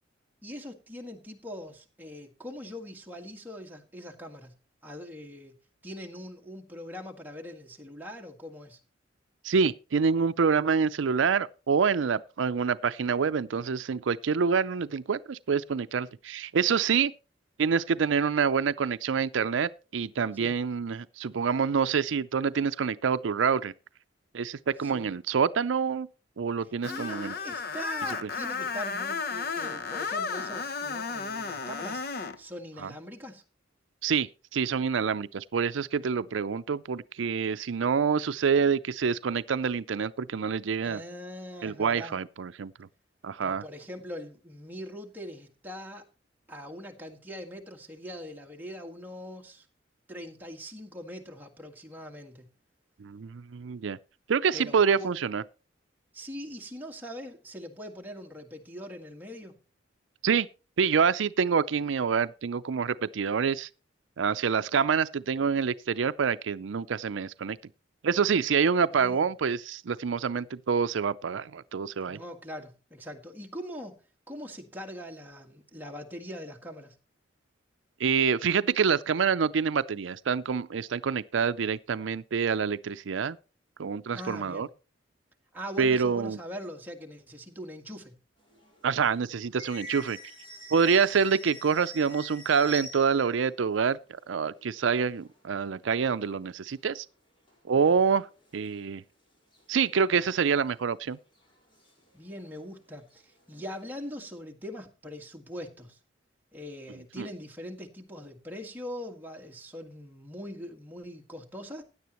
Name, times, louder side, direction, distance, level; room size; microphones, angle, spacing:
voice 1, 0.4-4.5 4.8-5.5 5.8-8.8 20.3-20.5 24.8-25.1 26.6-33.4 40.8-42.2 43.4-46.0 46.5-49.7 50.1-52.5 54.5-55.1 56.1-59.6 68.9-69.3 72.1-74.0 74.3-77.0 84.1-84.7 85.5-88.2 97.7-97.9 102.1-106.0 106.5-111.8, equal, 10° right, 1.8 m, -42 dB
voice 2, 9.4-17.1 17.6-23.7 24.3-26.1 26.4-27.3 28.2-28.3 32.8-32.9 34.0-41.0 41.6-42.7 43.2-43.6 53.0-54.0 54.3-55.4 60.2-60.5 60.8-63.7 64.2-67.6 68.0-72.2 78.0-83.4 83.8-84.7 85.8-86.4 88.8-90.2 90.7-97.1 97.7-98.3 98.5-99.0 99.7-101.2 107.2-107.3, right 6 dB, 85° right, 0.5 m, -26 dB
Screech, 26.8-32.4, left 5 dB, 55° left, 0.8 m, -33 dB
sound 1, 88.4-93.4 93.7-93.8 94.0-95.4 95.8-95.9 96.2-96.7 97.5-97.6 98.2-99.0 99.5-99.6 100.7-100.9 101.4-102.8 103.1-104.1, equal, 25° left, 4.5 m, -46 dB
16.5 x 10.0 x 3.0 m
head